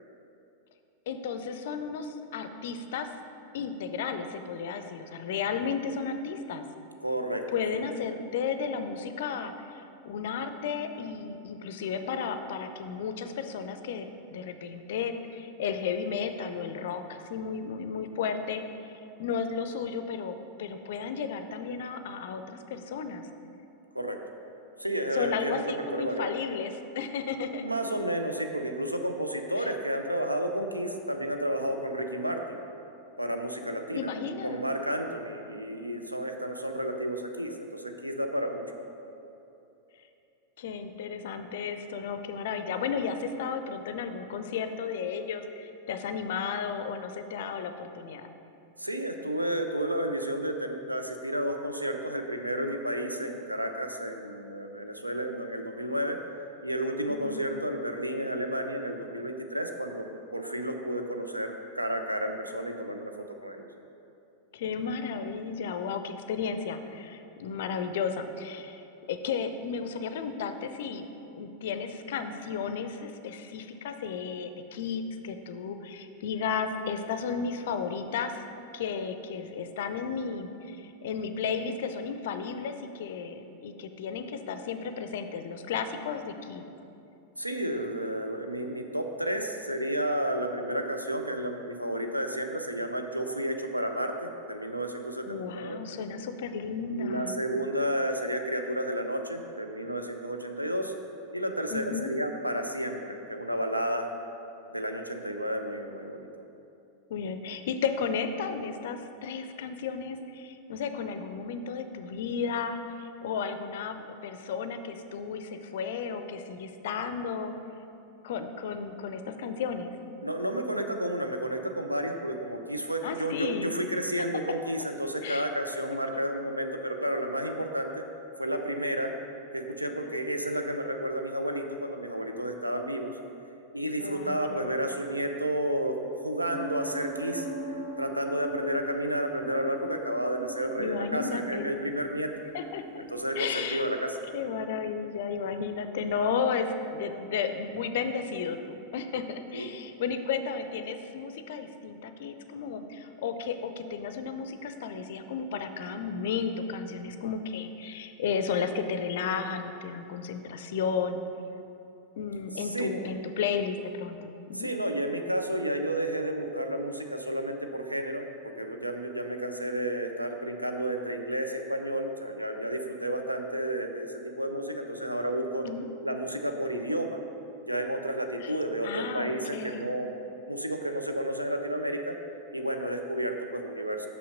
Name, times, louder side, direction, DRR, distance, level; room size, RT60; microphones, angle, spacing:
voice 1, 1.1-3.1 3.5-6.6 7.5-18.9 19.2-23.3 25.1-27.7 29.6-29.7 33.9-34.6 40.6-48.3 57.1-57.4 64.5-78.4 78.7-86.6 95.3-97.4 101.7-102.1 107.1-117.5 118.2-119.9 123.0-123.7 124.2-124.3 125.2-125.5 126.1-126.3 134.0-134.7 140.8-141.7 142.5-142.8 143.4-143.9 144.3-161.3 162.2-164.7 175.6-175.9 178.4-178.5 178.8-179.9, left 6 dB, 55° left, 9 dB, 0.4 m, -33 dB
voice 2, 7.0-7.5 7.7-7.8 23.9-24.2 24.8-26.3 27.6-32.6 33.2-38.6 48.8-56.2 56.6-60.1 60.3-63.6 87.4-95.8 96.9-100.9 101.3-104.1 104.7-106.3 120.2-128.1 128.4-129.1 129.5-133.1 133.7-137.5 138.0-142.3 143.0-144.2 149.5-149.7 162.6-163.0 164.5-175.7 176.0-177.2 177.6-180.1 180.5-182.2 182.5-184.1, right 1 dB, 85° right, 5 dB, 0.5 m, -31 dB
sound 1, 136.5-143.9, right 2 dB, 45° right, 1.1 m, -41 dB
6.2 x 5.7 x 5.0 m, 2.8 s
figure-of-eight pair, 90°, 0 cm